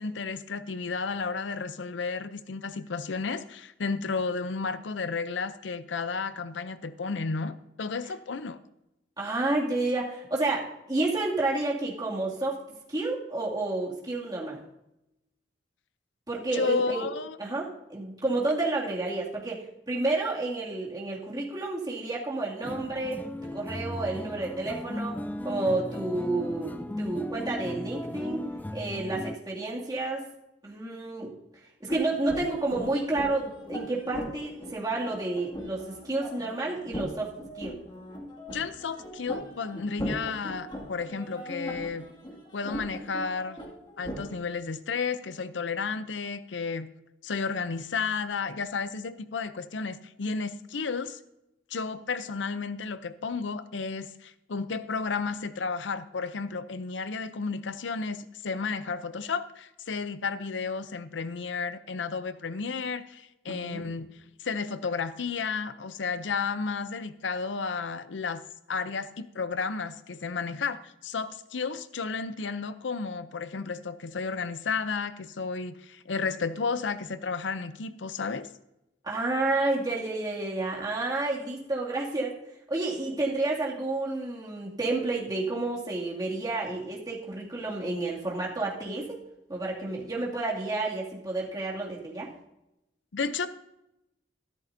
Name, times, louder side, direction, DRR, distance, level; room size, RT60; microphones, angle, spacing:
voice 1, 0.0-8.6 16.5-17.4 38.5-42.1 42.5-43.6 44.0-46.9 47.2-51.2 51.7-68.4 68.7-78.5 93.1-93.5, left 5 dB, 85° left, 13 dB, 0.6 m, -32 dB
voice 2, 9.2-12.6 12.9-14.6 16.3-17.1 17.4-28.4 28.7-30.2 30.6-31.3 31.8-37.8 63.5-63.9 79.0-82.3 82.7-89.2 89.5-92.3, right 2 dB, 20° right, -4 dB, 2.5 m, -30 dB
sound 1, 22.6-29.4, left 1 dB, 10° left, 0.3 m, -36 dB
sound 2, 31.9-44.3, equal, 25° left, 2.3 m, -39 dB
13.5 x 13.0 x 2.7 m, 0.88 s
head